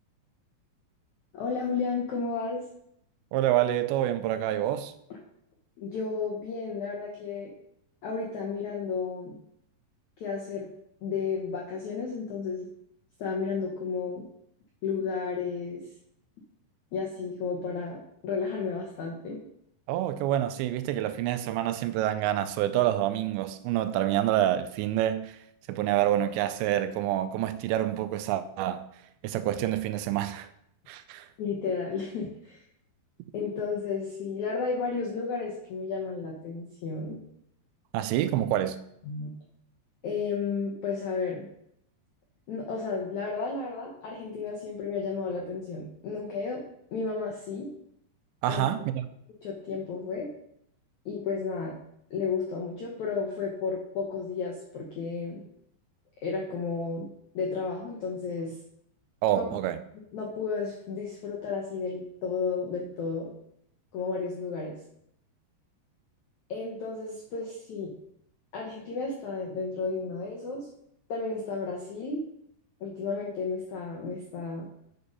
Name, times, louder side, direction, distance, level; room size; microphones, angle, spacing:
voice 1, 1.3-2.6 5.8-7.5 8.0-9.3 10.2-10.7 11.0-12.7 13.2-14.2 14.8-15.8 16.9-19.5 31.4-32.6 33.3-37.2 39.0-39.3 40.0-41.5 42.5-46.6 46.9-47.7 48.5-48.6 49.4-50.3 51.0-51.8 52.1-55.4 56.2-57.1 57.3-58.5 59.4-59.5 60.1-63.3 63.9-64.8 66.5-67.9 68.5-70.7 71.1-72.2 72.8-74.7, left 4 dB, 80° left, 1.7 m, -32 dB
voice 2, 3.3-4.9 19.9-25.4 25.7-28.9 29.2-30.5 30.9-31.3 37.9-38.8 48.4-49.1 59.2-59.8, right 12 dB, 85° right, 2.7 m, -27 dB
8.0 x 6.7 x 5.4 m
omnidirectional pair, 5.2 m